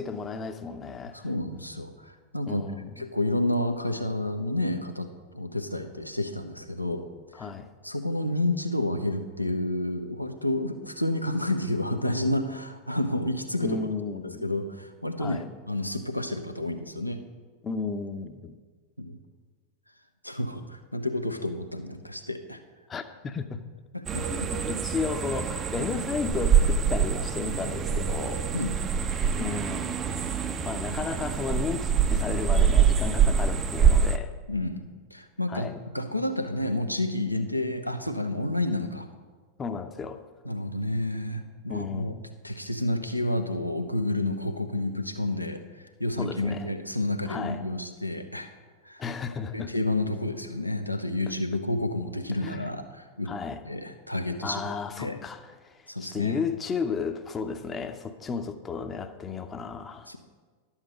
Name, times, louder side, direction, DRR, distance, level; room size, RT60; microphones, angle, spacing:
voice 1, 0.0-1.2 2.5-3.0 7.3-7.7 13.6-14.4 15.2-15.5 17.6-18.6 22.9-23.7 24.3-28.5 29.4-30.1 30.7-34.3 35.5-35.8 39.6-40.2 41.7-42.3 46.2-46.7 47.3-47.6 49.0-49.7 52.4-52.7 53.3-53.6 54.4-60.1, left 5 dB, 20° left, 9 dB, 0.7 m, -33 dB
voice 2, 1.1-2.6 3.0-5.1 5.3-7.0 7.3-7.5 7.8-13.8 14.4-15.4 15.7-17.2 19.0-19.2 20.2-22.6 23.9-24.5 28.5-28.8 34.5-35.7 35.9-39.1 40.4-42.1 42.4-48.5 48.8-49.0 49.5-53.3 53.7-55.2 55.9-56.3 60.1-60.2, left 1 dB, 90° left, 6 dB, 0.8 m, -30 dB
night ambience, 24.1-34.2, right 6 dB, 25° right, 0.6 m, -25 dB
11.5 x 7.4 x 5.0 m, 1.5 s
figure-of-eight pair, 90°, 0 cm